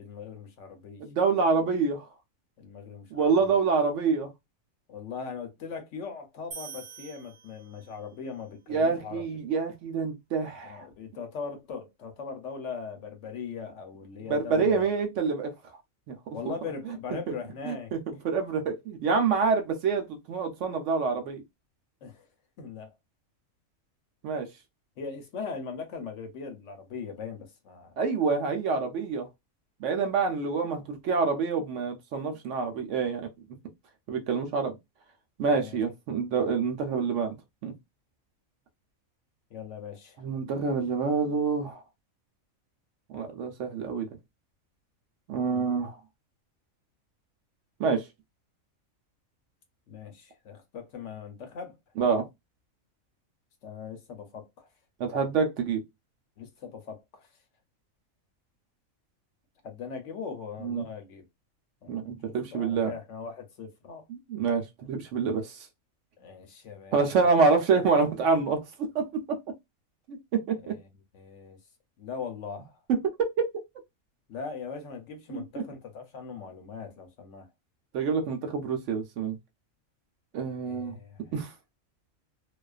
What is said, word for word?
المغرب مش عربية. دولة عربية. المغرب مش والله عربية. دولة عربية. والله انا قلت لك يعتبر، بس هي مش عربية، ما بتتكلمش يا اخي عربي. يا اخي ده انت تعتبر تعتبر دولة بربرية، او اللي هي بربرية. مين انت اللي بقى؟ والله بربرة هناك. بربرة يا عم عارف، بس هي تصنف دولة عربية. لا ماشي. هي اسمها المملكة المغربية العربية باين، بس ما... ايوه هي عربية، بعيدا بقى عن اللي جوه. ما تركيا عربية وما تصنفش انها عربية، ايه يعني ما بيتكلموش عربي. ماشي. انت المنتخب اللي بعده. يلا يا باشا. المنتخب اللي بعده لا ده سهل قوي ده. آه. ماشي ماشي. اخترت منتخب. لا استنى انا لسه بفكر. اتحداك تجيب. لسه بفكر. اتحداني اجيبه. والله اجيب. ما تكتبش بالله. احنا واحد صفر اهو. ماشي ما تكتبش بالله بس. ماشي يا باشا. عشان انا ما اعرفش اي معلومات عنه اصلا. لا والله. لا يا باشا ما تجيبش منتخب انت ما تعرفش عنه معلومات لو سمحت. اجيب لك منتخب روسيا بس مين؟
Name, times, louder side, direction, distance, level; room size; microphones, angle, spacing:
voice 1, 0.0-1.1 2.6-3.6 4.9-9.3 10.6-14.9 16.3-17.9 22.0-22.3 22.6-23.0 25.0-28.0 35.6-35.8 39.5-40.2 45.5-45.6 49.9-51.8 53.6-54.7 56.4-57.4 59.6-61.2 61.8-64.0 66.2-67.3 70.6-70.9 71.1-71.6 72.0-72.8 74.3-77.5 80.6-81.4, left 5 dB, 65° left, 0.8 m, -40 dB
voice 2, 1.0-2.1 3.1-4.3 8.7-10.9 14.3-15.5 16.1-16.2 17.7-18.0 18.2-21.4 24.2-24.5 28.0-29.3 29.8-33.3 34.1-34.8 35.4-37.4 37.6-37.7 40.2-41.8 43.1-44.1 45.3-45.9 47.8-48.0 52.0-52.3 55.0-55.8 60.6-60.8 61.9-62.9 64.1-65.7 66.9-69.4 70.1-70.8 73.2-73.5 75.3-75.4 77.9-79.4 80.3-80.9 81.3-81.5, right 5 dB, 70° right, 0.8 m, -27 dB
sound 1, 6.5-8.1, right 6 dB, 85° right, 0.4 m, -45 dB
2.3 x 2.3 x 2.3 m
omnidirectional pair, 1.4 m